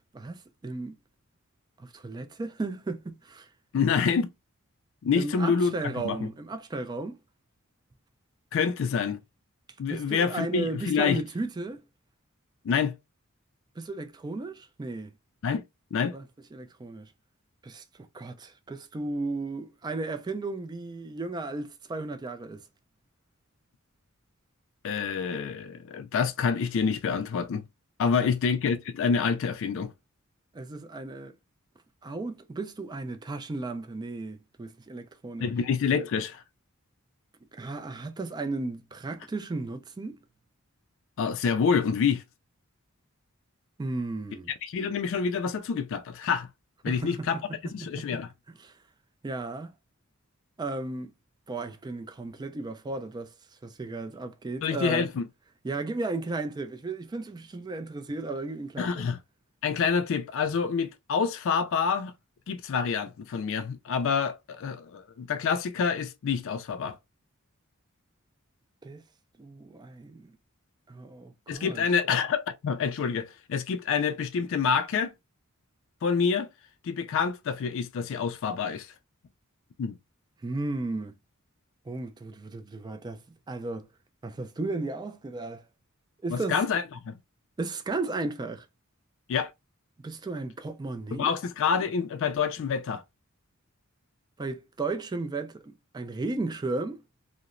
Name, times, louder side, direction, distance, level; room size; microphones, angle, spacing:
voice 1, 0.1-1.0 1.8-3.5 5.1-7.2 9.9-11.8 13.8-15.1 16.1-16.2 16.5-17.1 17.6-22.6 28.2-28.3 30.5-31.3 32.0-35.5 37.5-40.2 43.8-44.5 46.9-48.2 48.6-48.8 49.2-49.7 50.6-51.1 51.5-53.3 53.6-55.1 55.6-59.1 68.8-69.0 69.4-70.3 70.9-71.8 80.4-81.2 81.9-83.9 84.2-85.6 86.2-86.6 87.6-88.7 90.0-91.3 94.4-97.0, right 3 dB, 20° right, 0.3 m, -35 dB
voice 2, 3.7-4.3 5.0-5.7 6.0-6.3 8.5-9.2 9.8-11.2 12.6-13.0 15.4-15.6 15.9-16.1 24.8-27.6 28.0-29.9 35.4-36.4 41.2-42.2 44.6-46.5 46.8-47.4 47.7-48.3 54.6-55.2 58.8-59.2 59.6-62.1 62.5-67.0 71.5-75.1 76.0-76.5 76.8-78.9 79.8-79.9 86.3-87.2 89.3-89.5 91.1-93.0, left 6 dB, 60° left, 0.3 m, -27 dB
2.9 x 2.0 x 2.4 m
head